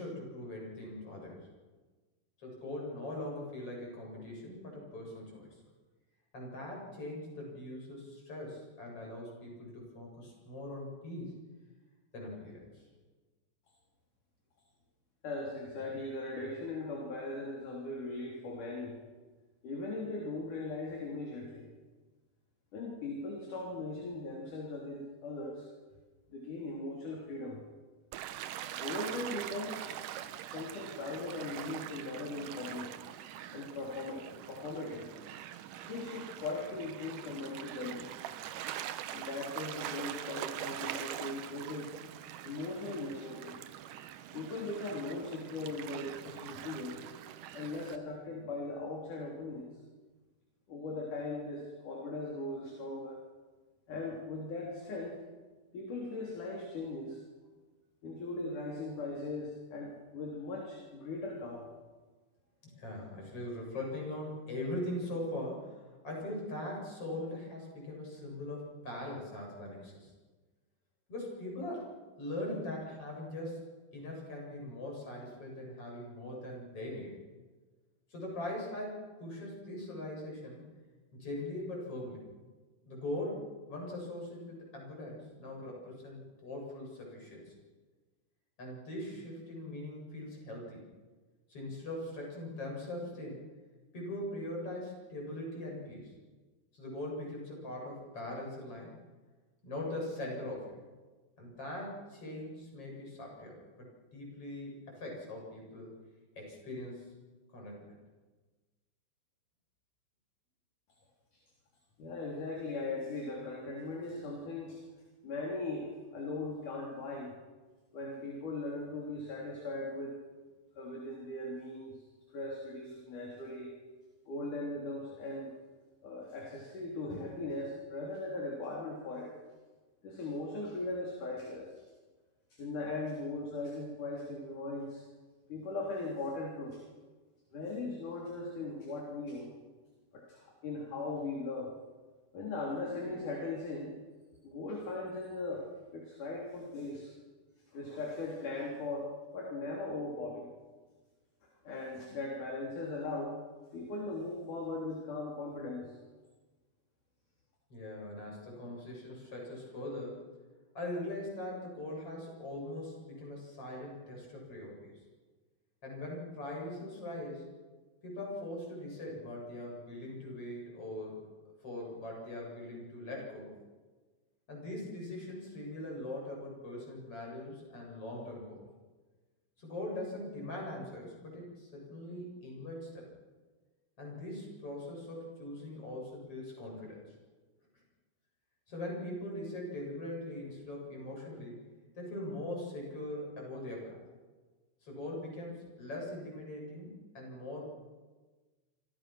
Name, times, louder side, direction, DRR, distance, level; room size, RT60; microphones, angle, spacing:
voice 1, 0.0-1.5 2.4-5.5 6.3-11.4 12.1-12.8 62.6-70.1 71.1-73.6 73.9-77.1 78.1-80.6 81.1-82.2 82.8-87.5 88.6-90.8 91.5-93.4 93.9-96.1 96.7-98.9 99.6-100.8 101.4-103.9 104.1-105.9 106.4-107.1 107.5-107.9 157.7-160.3 160.8-164.9 165.8-167.4 168.0-171.3 171.6-173.5 174.5-178.6 179.6-183.1 184.0-187.0 188.7-191.6 192.0-194.0 194.8-197.7, left 1 dB, 30° left, -1 dB, 8.7 m, -41 dB
voice 2, 15.2-19.0 19.6-21.7 22.7-25.7 26.3-27.6 28.7-30.0 30.4-32.9 33.5-35.1 35.8-38.1 38.5-38.6 39.1-41.9 42.4-43.6 44.3-47.1 47.5-49.7 50.7-53.2 53.9-55.2 55.7-57.2 58.0-61.6 112.0-114.8 115.2-117.3 117.9-120.2 120.8-121.9 122.3-123.7 124.3-125.5 126.0-129.3 130.0-131.7 132.5-135.0 135.5-136.8 137.5-139.5 140.1-141.7 142.3-143.9 144.4-145.7 145.9-147.1 147.7-150.5 151.4-153.4 153.7-156.0, left 2 dB, 50° left, -1 dB, 4.7 m, -39 dB
Gull seagull / Waves surf, 28.1-48.0, right 11 dB, 75° right, 1.9 m, -43 dB
28.5 x 26.5 x 6.3 m, 1.3 s
omnidirectional pair, 5.0 m